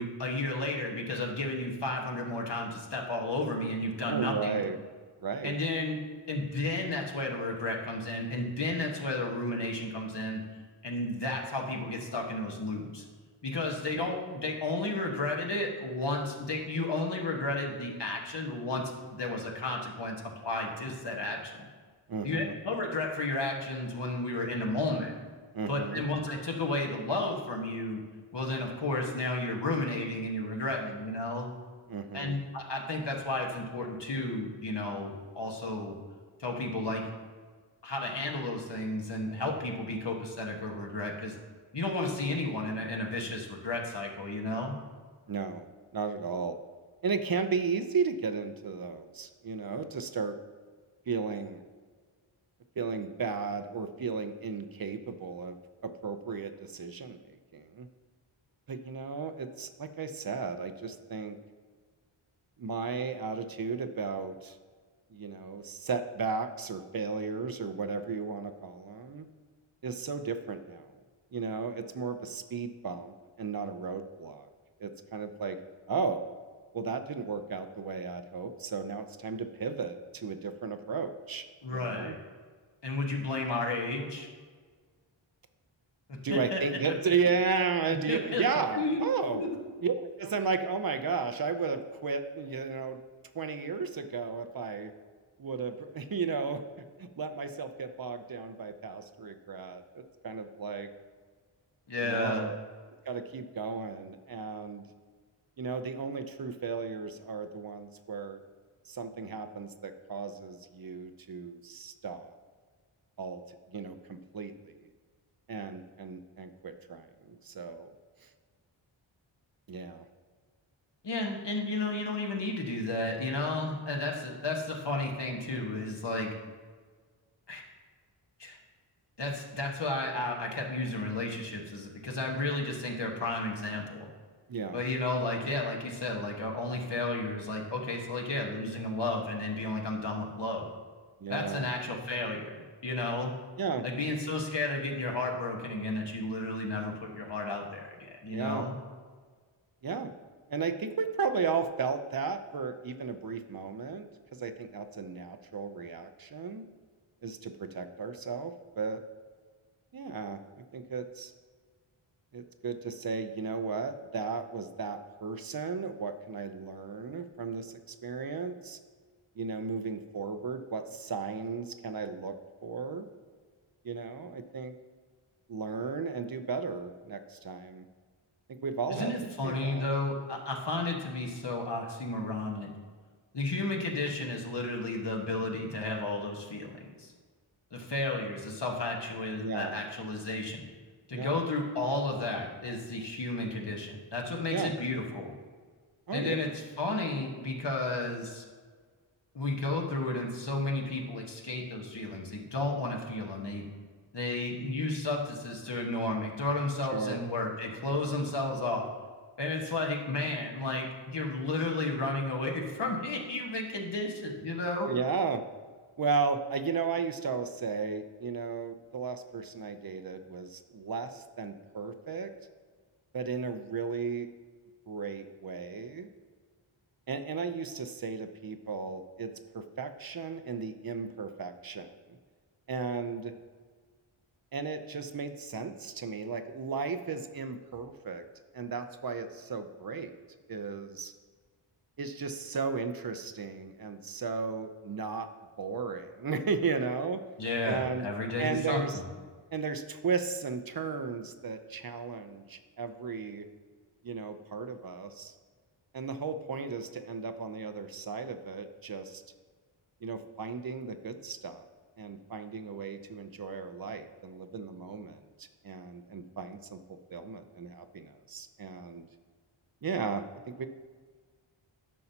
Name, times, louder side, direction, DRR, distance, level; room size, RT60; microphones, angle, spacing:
voice 1, 0.0-4.6 5.4-6.0 6.3-10.4 10.8-13.0 13.4-20.2 20.4-21.7 22.2-25.1 25.7-28.0 28.3-31.5 32.1-36.0 36.4-37.0 37.8-41.3 41.7-44.8 81.6-82.2 82.8-84.3 86.1-86.6 88.1-88.4 88.7-89.0 89.3-89.5 101.9-102.5 121.0-126.3 127.5-127.6 128.4-128.6 129.2-134.1 134.7-140.7 141.3-143.3 143.8-148.7 178.9-182.7 183.3-187.1 187.7-190.6 191.1-195.3 196.1-196.5 196.8-198.4 199.3-203.6 204.1-208.9 209.4-214.9 247.4-249.0, left 2 dB, 55° left, 1 dB, 1.3 m, -33 dB
voice 2, 4.1-4.8 5.2-5.6 13.9-14.1 22.1-22.6 25.5-26.1 31.9-32.4 45.3-46.6 47.0-50.4 51.1-51.6 52.8-55.6 55.8-57.9 58.7-61.4 62.6-64.6 65.1-69.3 69.8-70.9 71.3-74.5 74.8-75.6 75.9-76.3 76.7-81.4 81.7-82.2 86.2-89.4 89.8-93.0 93.3-94.9 95.4-96.6 97.0-100.9 102.0-102.6 103.1-104.9 105.6-108.4 108.9-112.4 113.2-113.4 113.7-114.8 115.5-117.9 119.7-120.0 134.5-134.8 141.2-141.7 143.6-143.9 148.3-148.7 149.8-150.1 150.5-156.6 157.2-159.0 159.9-160.4 160.7-161.3 162.3-168.8 169.4-172.3 172.6-173.1 173.8-174.7 175.5-177.8 178.6-179.1 179.4-179.9 189.4-189.8 191.1-191.4 194.5-194.7 196.1-196.4 206.9-207.2 214.8-215.4 216.0-222.3 223.1-224.3 224.9-226.1 227.1-231.9 232.7-233.3 234.5-238.3 238.5-240.1 240.5-241.1 242.0-245.3 245.6-247.2 247.6-248.0 248.4-249.0 249.5-253.4 254.0-255.3 255.9-259.2 260.0-261.7 262.0-266.8 267.1-269.1 269.8-270.7, right 5 dB, 45° right, 10 dB, 0.6 m, -34 dB
11.0 x 5.5 x 2.8 m, 1.5 s
wide cardioid pair, 50°, 50 cm